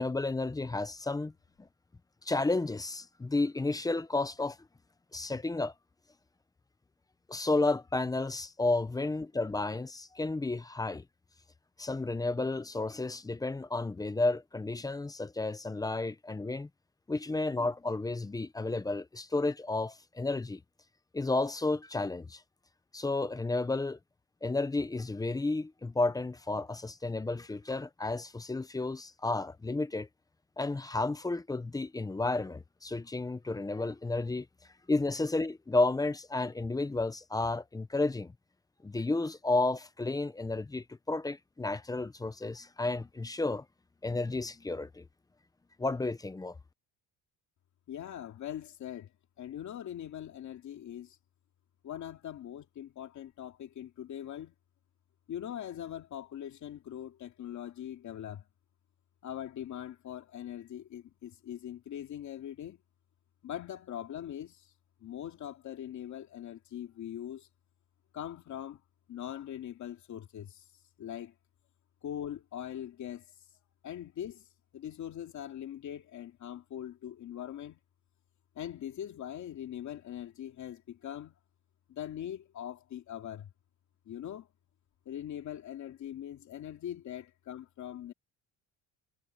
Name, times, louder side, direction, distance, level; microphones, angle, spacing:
voice 1, 0.0-1.3 1.6-1.7 2.2-4.6 5.1-5.7 7.3-11.0 11.8-16.7 17.1-20.6 21.1-22.4 22.9-24.0 24.4-30.1 30.6-34.5 34.9-38.3 38.8-43.7 44.0-45.1 45.8-46.5, left 2 dB, 10° left, 0.6 m, -32 dB
voice 2, 47.9-49.1 49.4-51.2 51.8-54.5 55.3-58.4 59.2-62.8 63.4-64.7 65.0-67.5 68.1-68.8 69.1-70.6 71.0-71.3 72.0-73.2 73.8-74.4 74.7-77.8 78.6-81.4 81.9-83.5 84.1-84.5 85.1-88.1, left 10 dB, 45° left, 2.7 m, -41 dB
cardioid pair, 170°, 39 cm